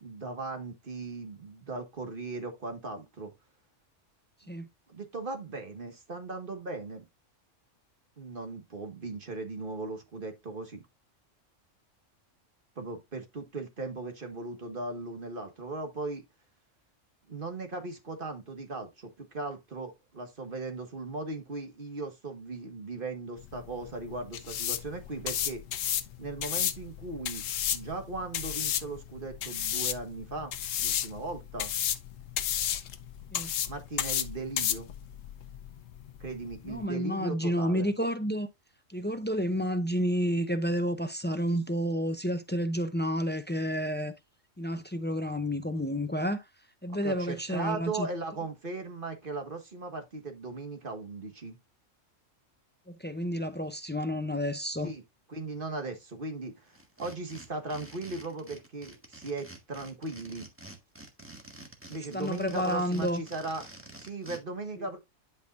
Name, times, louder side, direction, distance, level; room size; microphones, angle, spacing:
voice 1, 0.0-3.3 4.4-4.5 4.9-7.0 8.2-10.8 12.8-16.2 17.3-25.6 26.2-27.5 27.7-30.5 30.8-31.7 33.6-34.9 36.2-37.9 47.0-51.6 54.8-55.0 55.3-60.5 61.9-63.6 64.0-65.0, right 3 dB, 45° right, 1.7 m, -38 dB
sweeping tile floor with broom, 23.4-36.9, left 10 dB, 85° left, 1.1 m, -33 dB
voice 2, 36.7-38.5 38.9-44.1 44.6-46.4 46.8-48.1 52.9-54.9 62.1-63.2, equal, 15° left, 0.3 m, -30 dB
sound 1, 56.7-64.4, right 2 dB, 10° right, 1.5 m, -48 dB
10.5 x 5.3 x 2.4 m
omnidirectional pair, 1.3 m